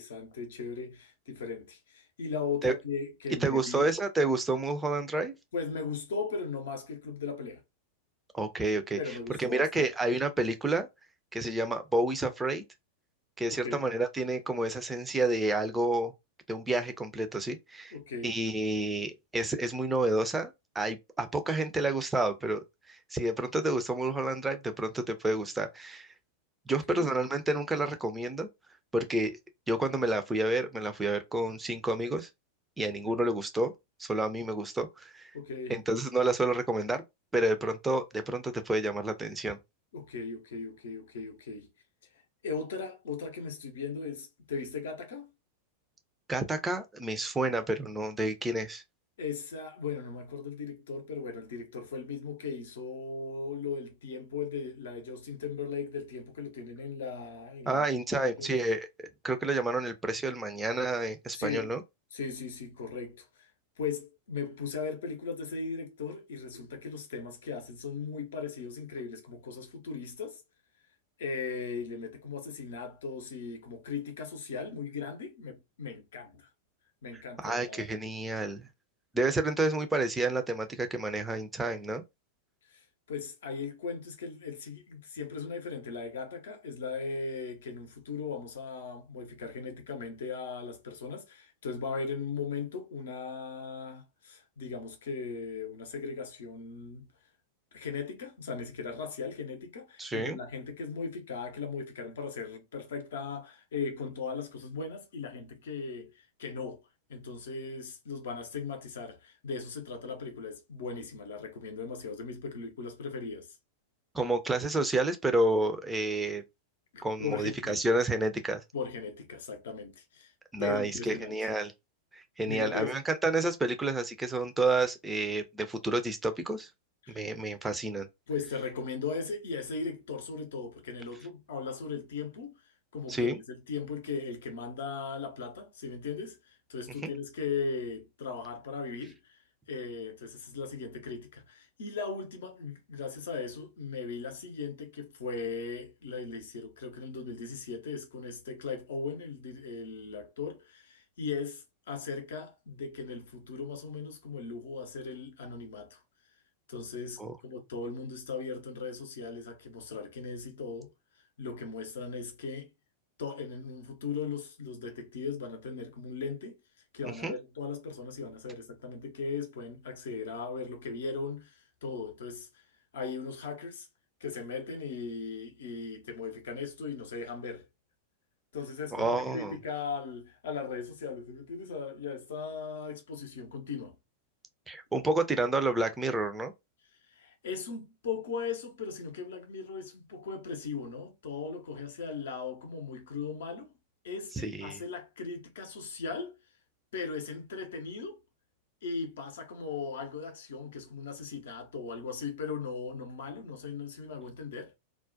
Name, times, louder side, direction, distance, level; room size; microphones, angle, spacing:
voice 1, 0.0-3.9 5.5-7.6 9.0-9.9 13.5-13.8 17.9-18.4 26.9-27.1 33.0-33.2 35.3-35.9 39.9-41.7 42.1-45.3 49.2-58.6 61.3-61.7 62.1-63.5 63.8-70.4 71.2-76.5 77.0-78.0 82.7-97.1 97.7-106.8 107.1-113.6 116.9-117.8 118.7-120.3 120.6-121.4 122.5-123.0 127.0-127.3 128.3-132.6 132.9-139.4 139.7-156.0 156.7-160.9 161.4-162.7 163.2-166.6 166.9-172.5 172.9-173.9 174.2-177.7 178.5-183.9 187.1-193.7 194.0-196.4 196.9-198.2 198.8-204.7, left 5 dB, 60° left, 0.6 m, -38 dB
voice 2, 3.4-5.3 8.3-10.9 11.3-12.6 13.4-16.1 16.5-17.9 18.2-22.6 22.9-26.1 26.7-28.5 28.9-29.4 29.7-32.3 32.8-33.7 34.0-35.3 35.7-37.0 37.3-39.6 46.3-48.8 57.7-58.9 59.2-61.8 77.4-78.7 79.1-82.0 100.0-100.4 114.1-116.4 117.0-118.6 120.5-121.7 122.1-126.7 127.1-128.1 133.1-133.4 137.0-137.1 157.2-157.3 167.0-167.3 178.9-179.5 184.7-186.5 194.4-194.8, right 2 dB, 10° right, 0.5 m, -30 dB
2.4 x 2.1 x 2.5 m
figure-of-eight pair, 95°, 0 cm